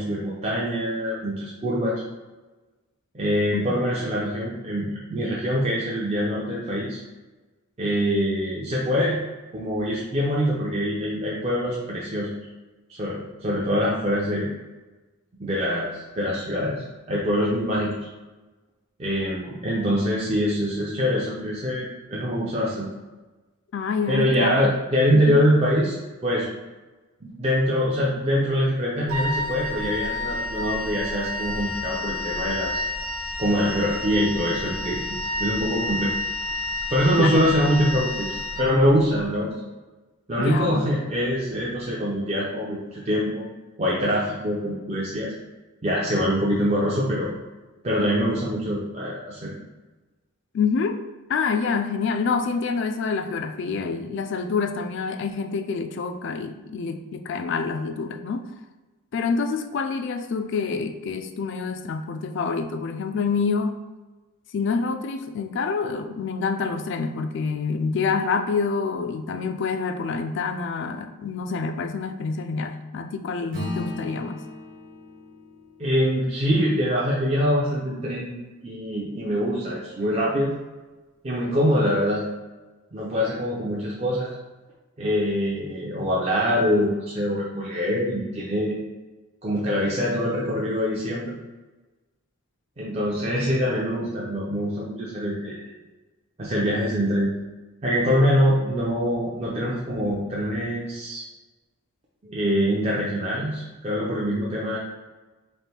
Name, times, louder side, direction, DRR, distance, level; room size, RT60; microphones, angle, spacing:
voice 1, 0.0-2.0 3.1-7.0 7.8-9.2 9.5-12.3 13.0-14.5 15.4-15.9 16.2-17.9 19.0-22.9 24.1-26.0 26.2-26.5 27.2-32.8 33.4-36.1 36.9-39.5 40.3-43.5 43.8-45.3 45.8-47.3 47.8-49.6 75.8-78.3 78.6-80.5 81.2-82.2 82.9-84.3 85.0-88.8 89.4-91.4 92.8-95.8 96.4-97.3 97.8-101.2 102.2-104.8, equal, 30° right, -5 dB, 0.5 m, -24 dB
voice 2, 23.7-24.6 25.1-25.4 37.2-37.5 40.4-40.8 50.5-51.0 51.3-58.4 59.1-63.8 64.5-74.4, left 5 dB, 55° left, 7 dB, 0.3 m, -27 dB
Wind instrument woodwind instrument, 29.1-39.2, left 1 dB, 75° right, 0.6 m, -30 dB
Acoustic guitar / Strum, 73.5-78.3, left 2 dB, 55° right, 1.2 m, -37 dB
3.3 x 2.5 x 4.3 m, 1.2 s
head